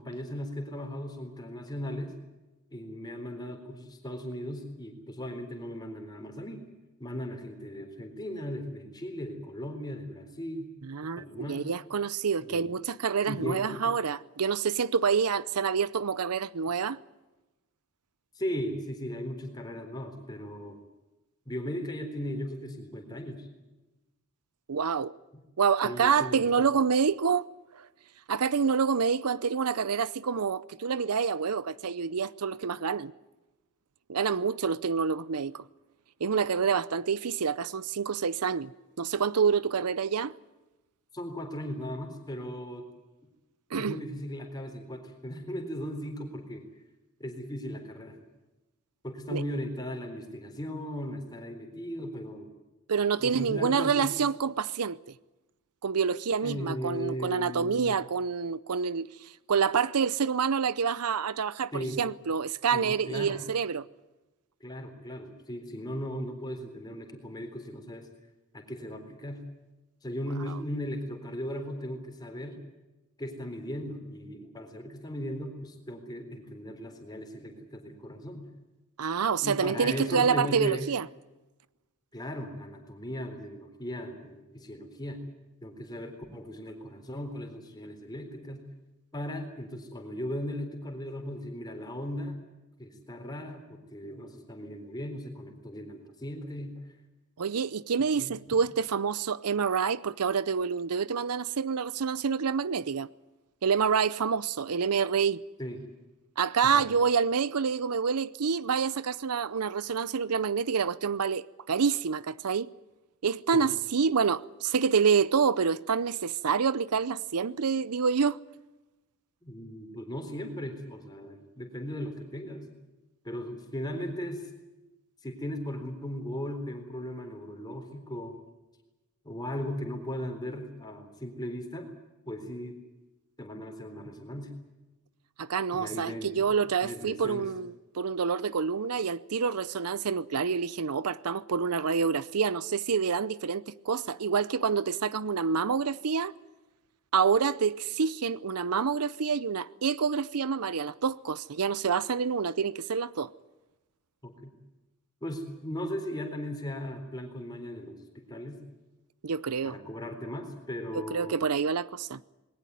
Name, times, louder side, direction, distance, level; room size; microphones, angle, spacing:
voice 1, 0.0-2.1 2.7-6.6 7.0-10.7 11.0-11.7 12.4-12.7 13.2-13.9 18.3-20.8 21.5-23.5 25.3-25.4 25.8-26.7 41.1-42.8 43.7-46.6 47.2-48.2 49.0-52.5 53.2-54.1 56.4-58.0 61.7-62.0 62.7-63.4 64.6-68.1 68.5-69.4 70.0-72.6 73.2-78.5 79.4-80.9 82.1-85.2 85.6-88.7 89.1-92.4 92.8-96.9 98.1-98.6 105.6-105.8 106.6-106.9 113.5-113.7 119.4-122.7 123.2-124.5 125.2-128.4 129.2-131.9 132.3-132.8 133.4-134.5 135.7-136.4 136.8-137.5 154.2-154.5 155.2-158.6 159.6-161.4, equal, 20° left, 3.9 m, -37 dB
voice 2, 10.9-17.0 24.7-25.1 25.6-27.5 27.7-27.8 28.3-33.1 34.1-35.6 36.2-38.7 39.0-40.3 43.7-44.0 49.3-49.4 52.9-55.0 55.8-59.1 59.5-63.9 79.0-81.1 97.4-103.1 103.6-105.4 106.4-112.7 113.2-118.4 135.4-146.3 147.1-153.3 159.2-159.8 160.9-162.2, right 6 dB, 90° right, 0.7 m, -27 dB
21.0 x 18.5 x 9.3 m
head